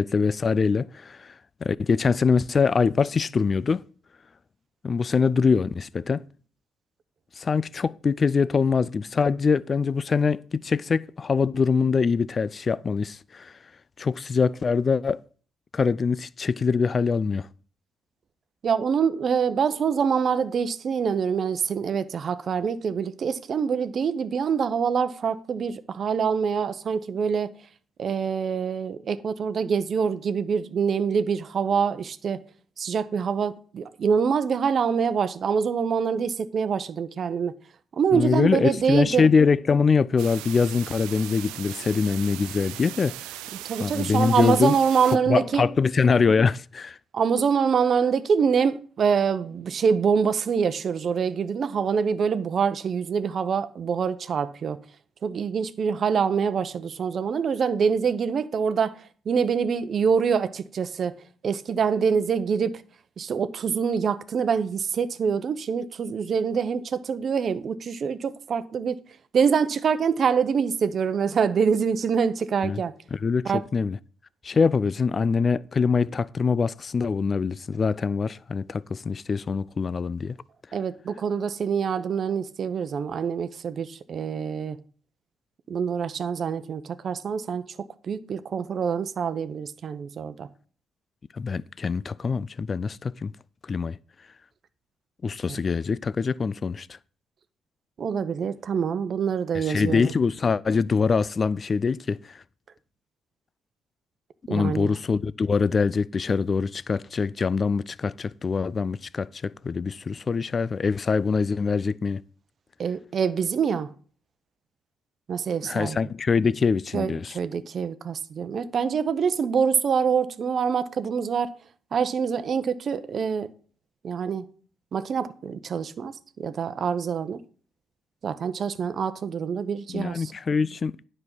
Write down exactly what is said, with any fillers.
vesaireyle. E, geçen sene mesela Aybars hiç durmuyordu. Bu sene duruyor nispeten. Sanki çok büyük eziyet olmaz gibi. Sadece bence bu sene gideceksek hava durumunda iyi bir tercih yapmalıyız. Çok sıcaklarda Karadeniz hiç çekilir bir hal almıyor. Ya onun e, ben son zamanlarda değiştiğine inanıyorum. Yani senin evet hak vermekle birlikte eskiden böyle değildi. Bir anda havalar farklı bir hal almaya sanki böyle e, ekvatorda geziyor gibi bir nemli bir hava işte sıcak bir hava inanılmaz bir hal almaya başladı. Amazon ormanlarında hissetmeye başladım kendimi. Ama Öyle önceden öyle böyle eskiden şey değildi. diye reklamını yapıyorlardı. Yazın Karadeniz'e gidilir, serin hem ne güzel diye de. Tabii tabii Yani şu an benim Amazon gördüğüm çok ba- ormanlarındaki farklı bir senaryo yani. Amazon ormanlarındaki nem e, şey bombasını yaşıyoruz. Oraya girdiğinde havana bir böyle buhar şey yüzüne bir hava buharı çarpıyor. Çok ilginç bir hal almaya başladı son zamanlarda. O yüzden denize girmek de orada yine beni bir yoruyor açıkçası. Eskiden denize girip işte o tuzun yaktığını ben hissetmiyordum. Şimdi tuz üzerinde hem çatırdıyor hem uçuşuyor. Çok farklı bir denizden çıkarken terlediğimi hissediyorum mesela denizin içinden Evet. çıkarken. Öyle çok Fark- nemli. Şey yapabilirsin. Annene klimayı taktırma baskısında bulunabilirsin. Zaten var. Hani takılsın işte onu kullanalım diye. Evet, bu konuda senin yardımlarını isteyebiliriz ama annem ekstra bir eee bununla uğraşacağını zannetmiyorum. Takarsan sen çok büyük bir konfor alanı sağlayabiliriz kendimize orada. Ya ben kendim takamam canım. Ben nasıl takayım klimayı? Ustası gelecek, takacak onu sonuçta. Olabilir, tamam. Bunları da Ya şey değil yazıyorum. ki bu sadece duvara asılan bir şey değil ki. Onun Yani borusu oluyor. Duvara delecek, dışarı doğru çıkartacak. Camdan mı çıkartacak, duvardan mı çıkartacak? Öyle bir sürü soru işareti var. Ev sahibi buna izin verecek mi? ev, ev bizim ya. Nasıl ev Hayır, sahibi? sen köydeki ev için Köy, diyorsun. köydeki evi kastediyorum. Evet, bence yapabilirsin. Borusu var, hortumu var, matkabımız var. Her şeyimiz var. En kötü e, yani makine çalışmaz ya da arızalanır. Zaten çalışmayan atıl durumda bir Yani cihaz. köy için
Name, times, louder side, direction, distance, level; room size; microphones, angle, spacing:
voice 1, 0.0-1.3 1.6-3.8 4.8-6.2 7.4-13.5 14.0-15.2 15.7-17.5 38.1-43.3 43.8-44.8 45.3-47.0 72.6-72.8 73.1-74.0 74.4-80.4 91.3-93.3 93.7-94.0 95.2-96.9 99.5-102.4 104.5-112.2 115.6-117.3 129.9-131.0, left 5 dB, 40° left, 0.3 m, -24 dB
voice 2, 18.6-27.5 28.0-32.4 32.8-37.5 37.9-39.2 43.5-45.6 47.1-54.8 55.2-59.0 59.2-61.1 61.4-62.8 63.2-69.0 69.3-72.9 73.4-73.7 80.7-84.8 85.7-87.7 88.0-90.5 98.0-100.1 104.5-104.9 112.8-113.9 115.3-116.0 116.9-121.5 121.9-123.5 124.0-124.5 124.9-126.1 126.4-127.4 128.2-130.3, right 6 dB, 55° right, 0.8 m, -25 dB
sound 1, 40.2-45.2, right 16 dB, 85° right, 0.3 m, -39 dB
9.8 x 5.4 x 6.1 m
hypercardioid pair, 55°, 0 cm